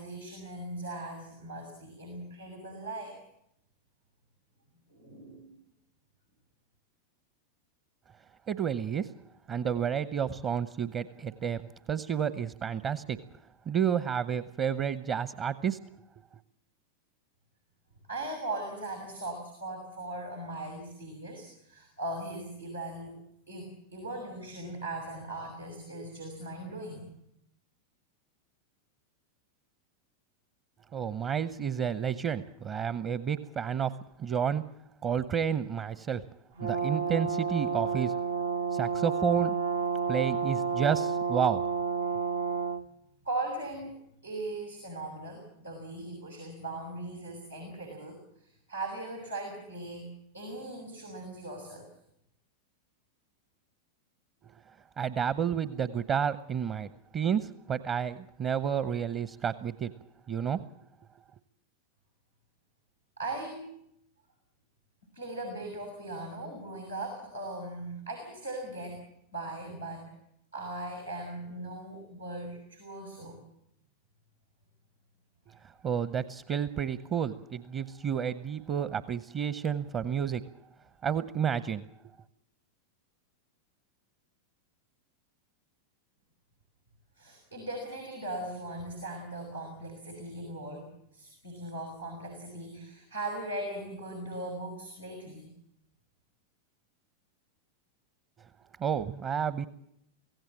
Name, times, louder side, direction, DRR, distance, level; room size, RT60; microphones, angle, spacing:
voice 1, 0.0-3.2 4.9-5.6 18.1-23.2 23.5-27.1 43.2-44.0 44.2-50.1 50.3-51.9 63.2-63.8 65.1-69.0 69.3-70.1 70.5-73.4 87.2-95.5, right 2 dB, 90° right, 1 dB, 6.0 m, -39 dB
voice 2, 8.5-9.1 9.5-11.6 11.9-13.2 13.7-15.8 30.9-33.9 34.2-34.6 35.0-36.2 36.6-38.1 38.7-39.5 40.1-41.6 55.0-59.9 60.3-60.6 75.5-75.6 75.8-80.4 81.0-82.1 98.8-99.7, right 8 dB, 30° right, 15 dB, 0.9 m, -30 dB
Brass instrument, 36.6-42.8, right 6 dB, 70° right, 1.0 m, -30 dB
25.0 x 17.0 x 7.5 m, 0.76 s
figure-of-eight pair, 90°, 0 cm